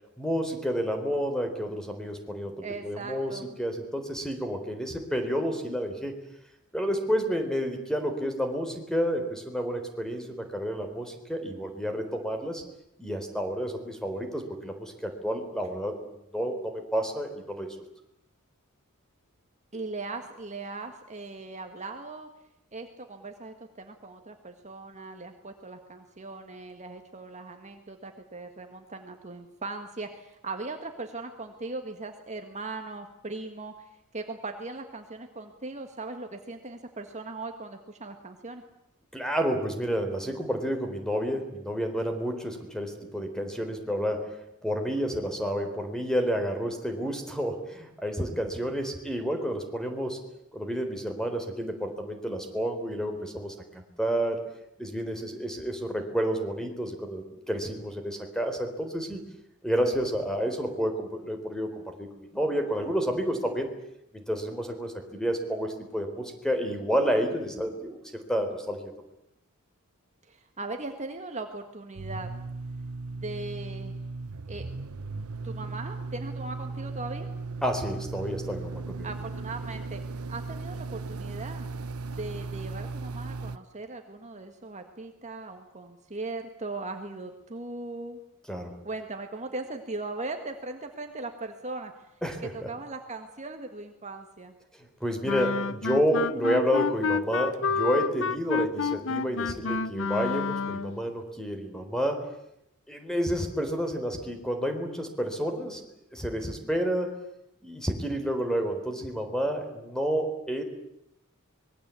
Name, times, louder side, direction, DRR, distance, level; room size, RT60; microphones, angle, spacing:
voice 1, 0.2-6.2 6.7-12.6 13.0-15.9 16.3-17.8 39.1-44.4 44.6-50.2 50.5-54.4 54.8-59.2 59.6-63.7 64.1-68.9 77.6-79.1 88.5-88.8 92.2-92.5 94.8-102.3 102.9-107.1 107.6-110.6, equal, 5° left, 6 dB, 4.0 m, -30 dB
voice 2, 2.6-3.5 19.7-22.3 22.7-38.6 70.3-72.3 73.1-74.0 74.5-74.7 75.4-77.3 79.0-80.0 80.3-81.7 82.2-88.2 88.8-91.9 92.5-94.5, right 3 dB, 35° right, 5 dB, 1.9 m, -39 dB
sound 1, 72.0-83.6, right 3 dB, 80° right, 1.1 m, -37 dB
Wind instrument woodwind instrument, 95.2-101.0, left 5 dB, 65° left, 0.8 m, -29 dB
25.0 x 21.0 x 8.5 m, 0.81 s
head